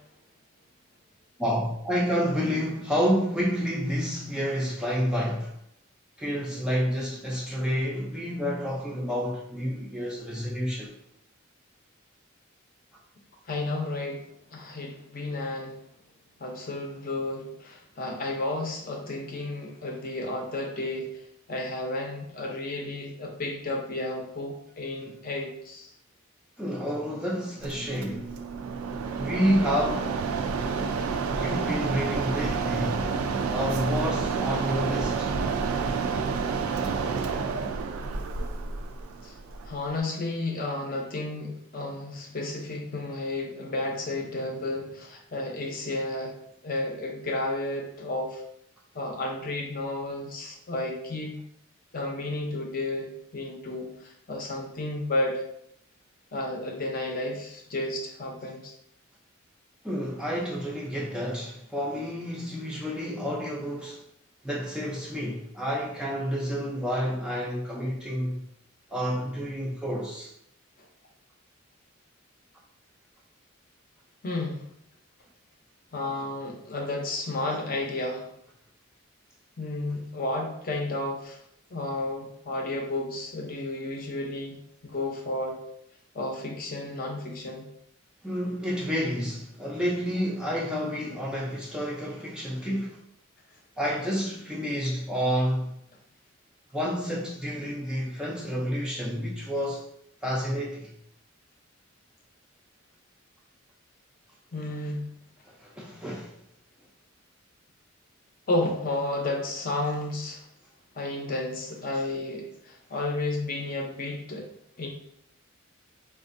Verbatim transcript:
Wow, I can't believe how quickly this year is flying by. Feels like just yesterday we were talking about New Year's resolution. I know, right? It been an absolute blur. Uh, I was uh, thinking uh, the other day I haven't uh, really uh, picked up a book in ages. Oh, that's a shame. We have you've been reading lately, or what's on your list? Honestly, uh, nothing uh, specific to my bedside table. Uh, it's a, a, a graveyard of uh, unread novels. I keep uh, meaning to dive into uh, something, but uh, then I life just happens. Hmm, I totally get that. For me, it's usually audiobooks that saves me. I can listen while I'm commuting or doing chores. Hmm. Um, uh, that's smart idea. Hmm. What kind of uh, audiobooks do you usually go for? Uh, fiction, non-fiction? Hmm, it varies. Uh, lately, I have been on a historical fiction kick. I just finished on one set during the French Revolution, which was fascinating. Hmm. Oh, oh, that sounds uh, intense. I always been a bit in,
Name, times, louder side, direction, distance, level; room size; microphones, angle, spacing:
voice 1, 1.4-5.5 6.2-11.0 26.6-28.3 29.2-30.2 31.2-33.1 33.5-35.3 59.8-64.0 64.4-68.4 68.9-70.3 76.2-76.3 88.2-93.0 93.8-95.7 96.7-99.9 100.2-100.9 105.5-106.3 111.9-112.1, equal, 5° right, 0.4 m, -29 dB
voice 2, 13.5-15.7 16.4-21.1 21.5-25.9 39.2-39.3 39.7-46.3 46.6-48.4 48.9-51.4 51.9-55.4 56.3-58.7 74.2-74.7 75.9-78.3 79.6-81.4 81.7-84.6 84.8-85.6 86.1-87.6 104.5-105.1 108.5-110.4 111.0-114.5 114.8-114.9, left 2 dB, 40° left, 0.6 m, -32 dB
Mechanisms, 27.6-40.0, right 5 dB, 85° right, 0.3 m, -29 dB
4.2 x 2.4 x 2.5 m
head